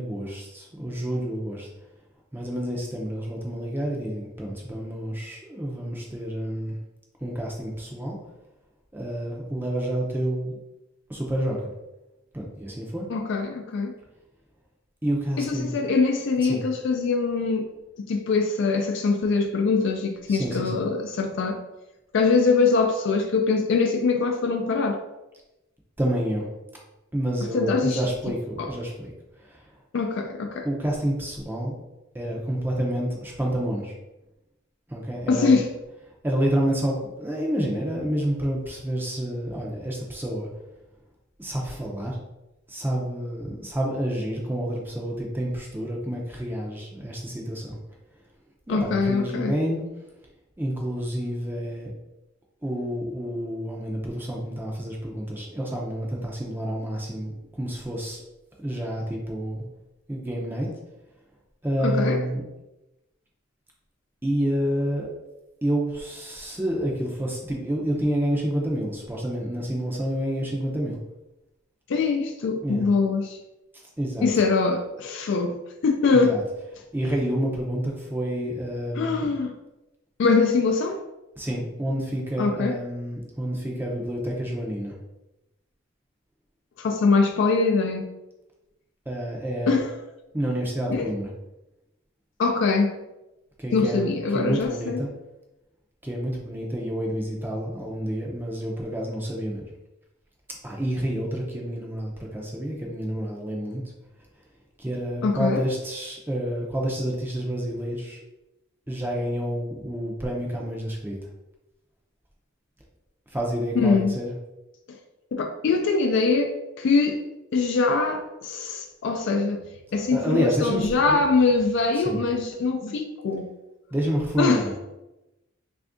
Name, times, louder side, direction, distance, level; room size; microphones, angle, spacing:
voice 1, 0.0-1.7 2.3-6.8 7.2-8.2 8.9-10.6 11.1-11.7 12.3-13.1 15.0-15.7 16.4-16.6 20.3-20.8 26.0-26.5 27.1-29.1 29.4-29.6 30.6-31.8 32.1-33.9 34.9-35.6 36.2-40.5 41.4-42.2 42.7-47.8 48.7-49.8 50.6-51.9 52.6-58.2 58.6-59.6 60.1-60.7 61.6-62.4 64.2-65.1 65.6-71.0 72.6-72.8 74.0-74.3 76.1-76.4 76.9-79.3 81.4-84.9 89.1-89.8 90.3-91.3 93.6-95.1 96.0-99.6 100.6-103.8 104.8-108.2 108.9-111.2 113.3-114.3 120.1-121.2 122.0-122.2 123.9-124.7, equal, 10° right, 0.5 m, -29 dB
voice 2, 13.1-13.9 15.4-17.7 18.1-21.6 22.1-25.0 27.5-28.0 28.6-28.7 29.9-30.7 35.3-35.7 48.7-49.5 61.8-62.2 71.9-73.4 74.2-75.5 75.8-76.4 79.0-79.5 80.2-81.0 82.4-82.8 86.8-88.1 89.7-89.9 90.9-91.1 92.4-92.9 93.7-95.0 105.2-105.6 113.8-114.1 115.3-117.2 117.5-119.6 119.9-123.5 124.4-124.6, left 4 dB, 60° left, 0.3 m, -23 dB
3.4 x 2.5 x 3.5 m
head